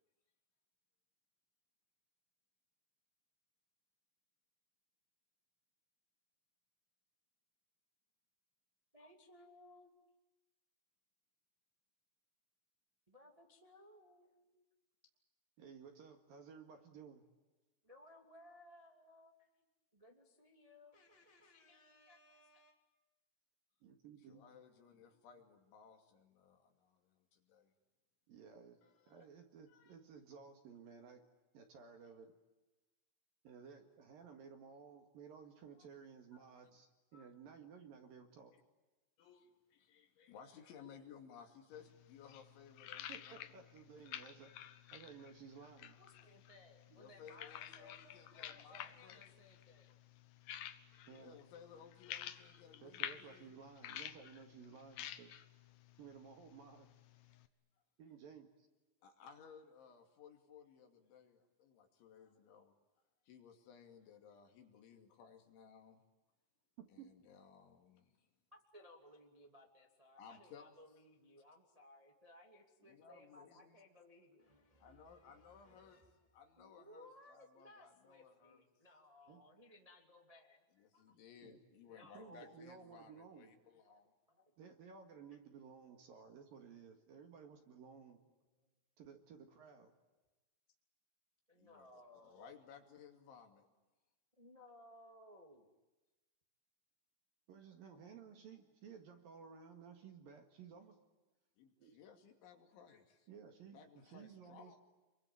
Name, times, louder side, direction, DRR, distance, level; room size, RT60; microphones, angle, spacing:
voice 1, 8.9-9.9 13.1-14.6 17.8-19.7 19.9-22.7 46.0-49.9 68.5-76.2 76.6-81.0 81.8-82.6 83.9-84.0 84.3-84.5 88.1-88.2 88.6-88.7 91.5-92.5 94.4-95.7 102.9-103.0, left 1 dB, 15° right, 1 dB, 1.4 m, -62 dB
voice 2, 15.6-17.2 23.8-24.4 28.3-28.8 29.1-31.2 31.5-32.3 33.4-38.5 43.1-44.5 44.9-46.0 46.9-47.0 51.1-51.4 52.8-55.4 56.0-56.9 58.0-58.7 66.8-67.1 79.3-79.4 81.4-81.6 82.1-83.6 84.6-88.2 89.0-89.9 97.5-101.0 101.8-102.0 103.3-104.8, right 6 dB, 55° right, 5 dB, 3.0 m, -56 dB
voice 3, 24.3-27.7 28.8-29.2 29.7-30.0 32.1-32.2 33.6-33.7 34.2-34.3 36.3-36.4 37.1-37.3 39.2-43.7 47.0-49.3 51.1-53.6 57.3-57.4 59.0-62.7 63.3-66.0 66.9-68.3 70.2-70.7 72.8-73.8 74.8-76.0 76.3-78.6 80.8-84.1 91.6-93.7 101.6-103.3 103.7-104.8, left 7 dB, 70° left, 4 dB, 4.8 m, -60 dB
sound 1, 41.7-57.5, left 11 dB, 85° left, 1.9 m, -51 dB
28.0 x 23.5 x 8.9 m, 1.1 s
omnidirectional pair, 5.7 m